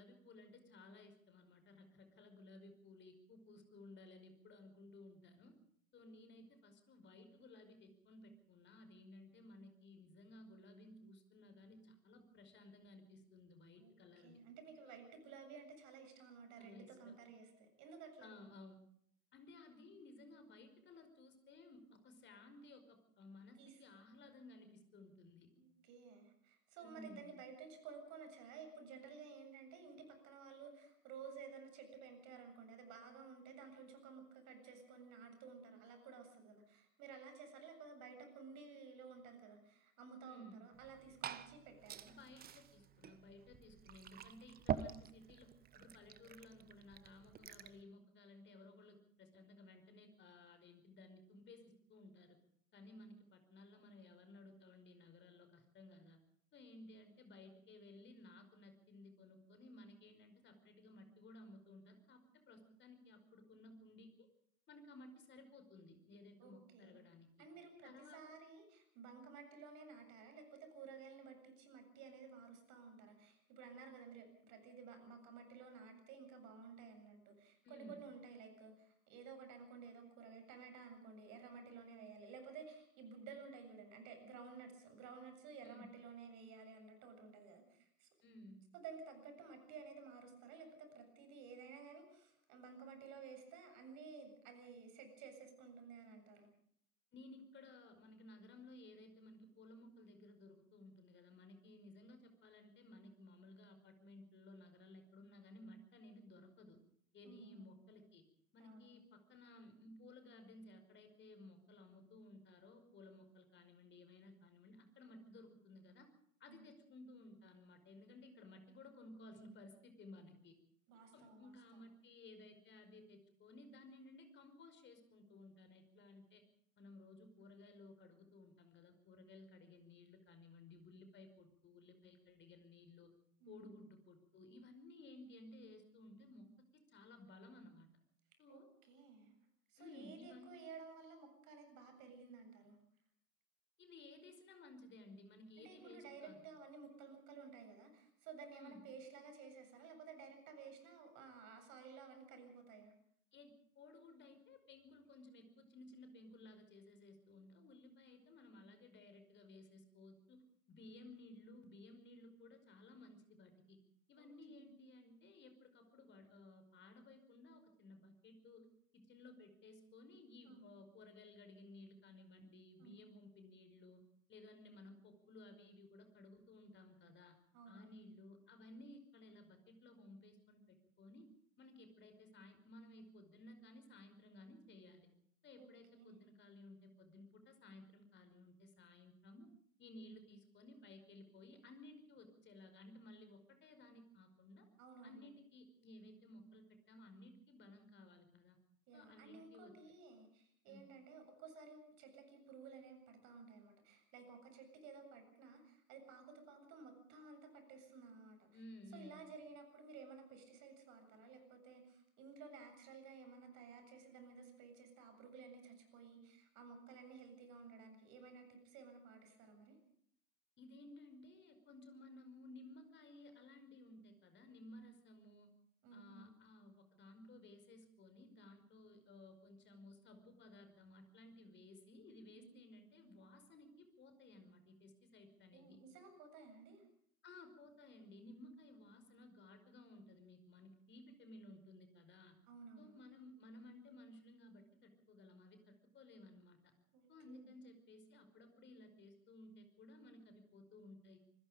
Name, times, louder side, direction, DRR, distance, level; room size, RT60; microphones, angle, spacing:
voice 1, 0.0-5.5 5.9-14.4 14.8-15.0 16.6-17.1 18.2-18.8 19.3-25.5 26.8-27.3 40.3-40.6 42.1-52.4 52.7-56.2 56.5-64.3 64.7-67.5 67.8-68.2 77.6-78.0 85.6-85.9 88.2-88.6 97.1-106.8 107.1-108.2 108.5-116.1 116.4-120.6 121.1-126.4 126.8-133.1 133.5-136.5 136.7-137.9 138.4-138.7 139.8-140.6 143.8-146.5 148.5-148.8 153.3-160.4 160.7-163.8 164.1-168.7 168.9-174.0 174.3-177.4 177.7-181.3 181.6-185.1 185.4-189.5 189.8-194.7 195.0-198.6 198.9-199.7 200.7-200.8 208.5-209.2 220.6-225.5 225.9-235.8 237.2-242.3 242.8-246.7 247.1-251.2, left 2 dB, 25° left, 8 dB, 5.3 m, -58 dB
voice 2, 13.8-18.4 23.6-23.8 25.6-42.1 66.4-67.0 67.4-88.1 88.7-96.5 107.2-107.7 108.6-109.0 116.5-116.7 120.9-121.8 133.4-133.6 138.5-139.4 139.7-142.8 145.6-152.9 160.9-161.0 164.2-164.7 170.4-170.6 172.8-173.0 177.5-178.0 185.6-186.2 194.8-195.3 198.9-208.5 208.9-219.8 225.8-226.3 232.3-232.6 235.5-236.8 242.5-242.9 246.9-247.5, right 5 dB, 45° right, 7 dB, 7.6 m, -55 dB
Liquid, 40.7-47.8, right 9 dB, 20° right, 1.3 m, -47 dB
27.0 x 21.0 x 5.2 m, 0.66 s
figure-of-eight pair, 90°, 41 cm